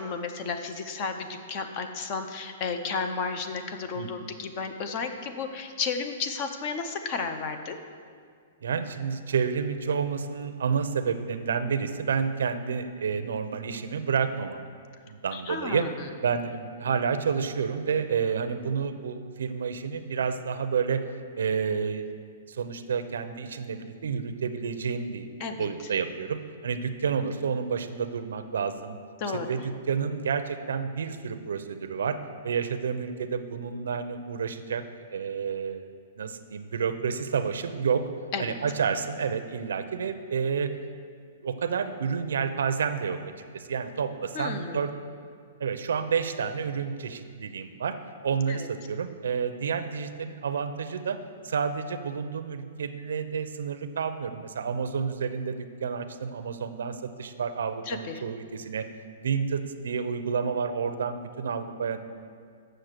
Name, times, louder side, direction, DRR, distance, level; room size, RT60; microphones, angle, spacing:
voice 1, 0.0-7.8 15.3-16.1 25.4-25.7 29.2-29.5 38.3-38.5 44.3-44.8 48.5-48.7 57.9-58.2, left 5 dB, 30° left, 7 dB, 0.5 m, -33 dB
voice 2, 3.9-4.3 8.6-14.7 15.1-15.8 16.2-21.0 21.4-22.0 22.5-25.3 25.6-29.0 29.3-32.2 32.4-34.8 35.1-35.9 36.2-38.0 38.4-40.7 41.4-43.2 43.5-44.9 45.6-48.0 48.2-51.2 51.4-58.8 59.2-62.0, right 6 dB, 90° right, 10 dB, 0.6 m, -30 dB
7.7 x 6.4 x 6.6 m, 2.1 s
hypercardioid pair, 175°, 0 cm